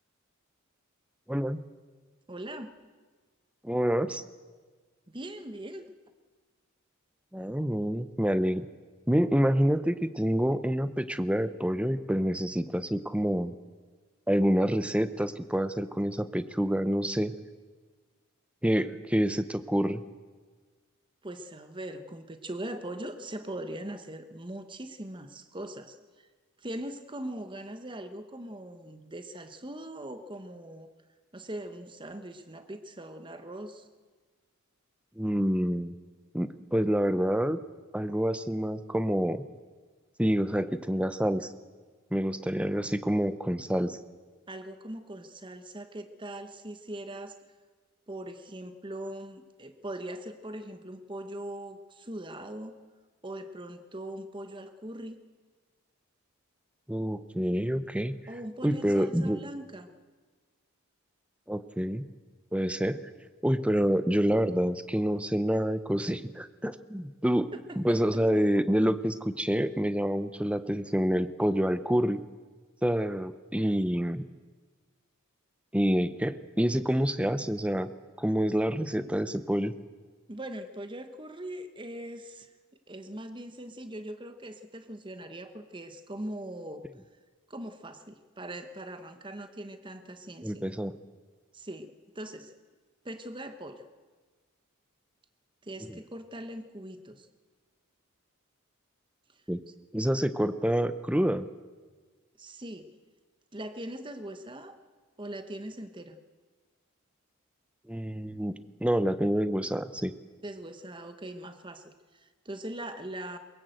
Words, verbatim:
Hola, Hola, ¿cómo vas? bien, bien. Ah, no, me alegro. Ven, imagínate que tengo una pechuga de pollo y pues necesito así como algunas recetas que pueda hacer con esa pechuga, no sé, ¿qué, qué se te ocurre? Pues a ver, con pechuga de pollo se podrían hacer muchísimas cosas. ¿Tienes como ganas de algo como de salsudo o como, no sé, un sándwich, una pizza, un arroz? Mm, pues la verdad, algo así más como, sí, o sea, que tenga salsa. Me gustaría algo así como con salsa. Algo como con salsa, ¿qué tal si hicieras, por ejemplo, eh, podría ser, por ejemplo, un pollo sudado o de pronto un pollo al curry Ok, ok. o un Uy, pollo en pero salsa blanca? ok, puede ser. Uy, pero yo la verdad es que no sé nada de cocina. Tú, pues, o sea, de, de lo que escuché, me llama mucho la atención el pollo al curry. O sea, y, y ¿qué? ¿Y ese cómo se hace? O sea, ¿cómo es la receta de ese pollo? Bueno, el pollo al curry es, es más bien sencillo. Yo creo que ese te funcionaría porque es como, como fácil. Para, para arrancar no tiene tanta ciencia. Empezó. Sí, entonces, pechuga de pollo. Tienes que cortarla en cubitos. Sí. Esa se corta cruda. Sí, ¿la tienes deshuesada o la tienes entera? Mm, no, la tengo deshuesada, sí. Deshuesada, ok, más fácil. Entonces la, la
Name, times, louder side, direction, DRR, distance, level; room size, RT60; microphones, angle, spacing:
voice 1, 1.3-1.6 3.6-4.2 7.3-8.7 9.1-13.5 14.3-17.3 18.6-20.0 35.2-35.9 36.3-37.6 37.9-39.4 40.2-41.5 42.1-44.0 56.9-58.1 58.6-59.4 61.5-62.0 62.5-63.1 63.4-72.2 72.8-74.2 75.7-77.9 78.2-79.7 90.4-91.0 99.5-99.6 99.9-101.5 107.9-108.5 108.8-110.1, equal, 5° right, 12 dB, 0.7 m, -27 dB
voice 2, 2.3-2.7 5.1-5.9 21.2-26.3 26.6-30.9 31.3-33.9 44.5-47.4 48.1-52.8 53.2-55.2 58.3-59.9 67.5-68.0 80.3-82.5 82.9-86.8 87.5-90.6 91.5-92.5 93.0-93.9 95.6-97.3 99.3-99.4 102.4-102.9 103.5-104.8 105.2-106.2 110.4-113.4, right 1 dB, 20° right, 9 dB, 1.1 m, -41 dB
22.5 x 21.5 x 7.9 m, 1.4 s
head